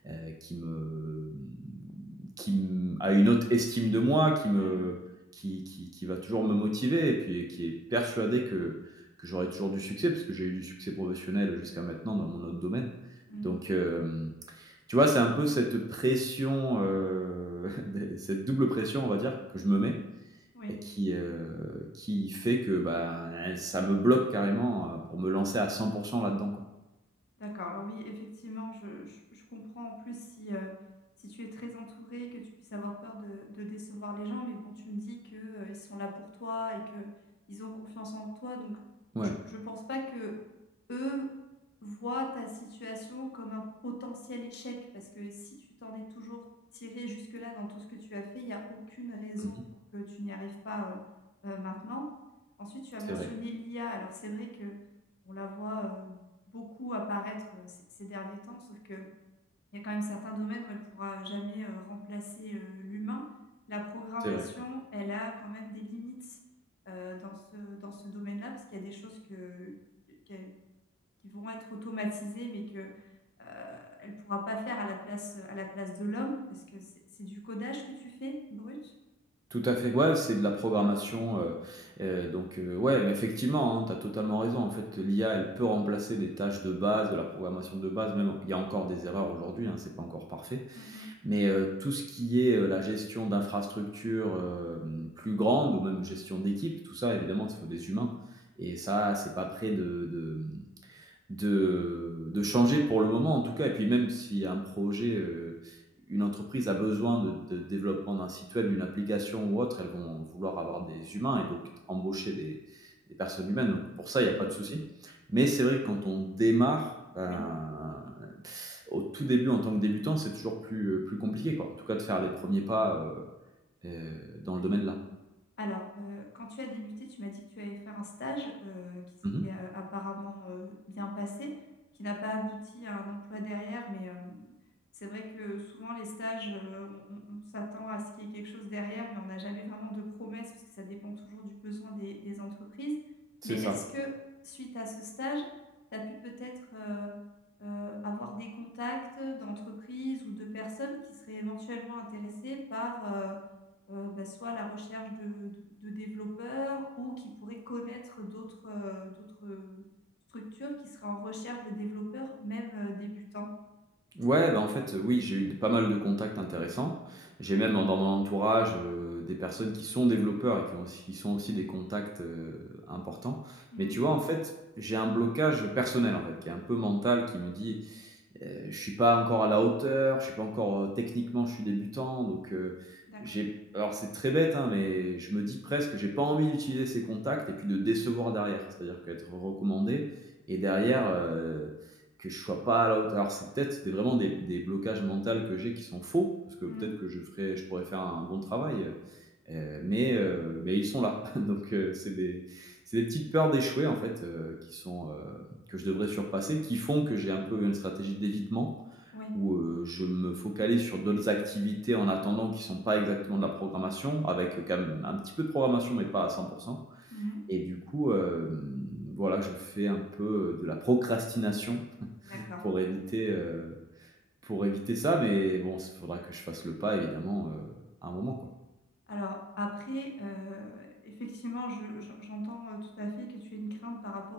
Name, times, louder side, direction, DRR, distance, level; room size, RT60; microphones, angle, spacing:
voice 1, 0.0-4.9 5.3-8.7 9.2-12.9 13.4-14.3 14.6-20.0 20.9-26.5 39.1-39.4 53.1-53.3 64.2-64.4 79.5-98.1 98.6-105.8 106.1-111.6 111.9-112.9 113.2-123.2 123.8-124.9 129.2-129.5 143.4-143.8 164.2-172.6 172.9-174.4 174.8-178.2 178.4-183.5 183.7-190.0 190.5-191.7 192.2-196.3 196.6-196.7 197.0-198.9 199.5-205.4 205.7-208.7 209.3-216.8 217.5-221.8 222.3-224.1 224.4-227.7 228.0-228.5, right 1 dB, 20° right, 3 dB, 0.3 m, -30 dB
voice 2, 4.6-4.9 13.3-13.5 20.5-20.8 27.4-30.7 31.2-37.1 37.5-38.8 39.4-40.4 40.9-41.3 41.8-46.4 46.7-51.0 51.4-52.1 52.6-54.8 55.2-56.2 56.5-57.7 58.0-59.1 59.7-63.3 63.7-66.4 66.9-69.8 70.1-70.5 71.2-73.0 73.4-76.8 77.2-78.9 80.8-80.9 90.7-91.1 114.3-114.5 117.2-117.5 125.6-129.0 129.4-131.6 132.0-134.5 135.0-140.5 140.8-143.0 143.4-144.1 144.4-145.5 145.9-147.1 147.6-153.4 153.9-159.8 160.3-163.5 173.7-174.0 183.1-183.3 196.7-197.0 209.1-209.4 217.1-217.5 222.3-222.7 229.1-234.3, left 1 dB, 50° left, 2 dB, 0.6 m, -39 dB
4.3 x 2.8 x 3.7 m, 0.99 s
head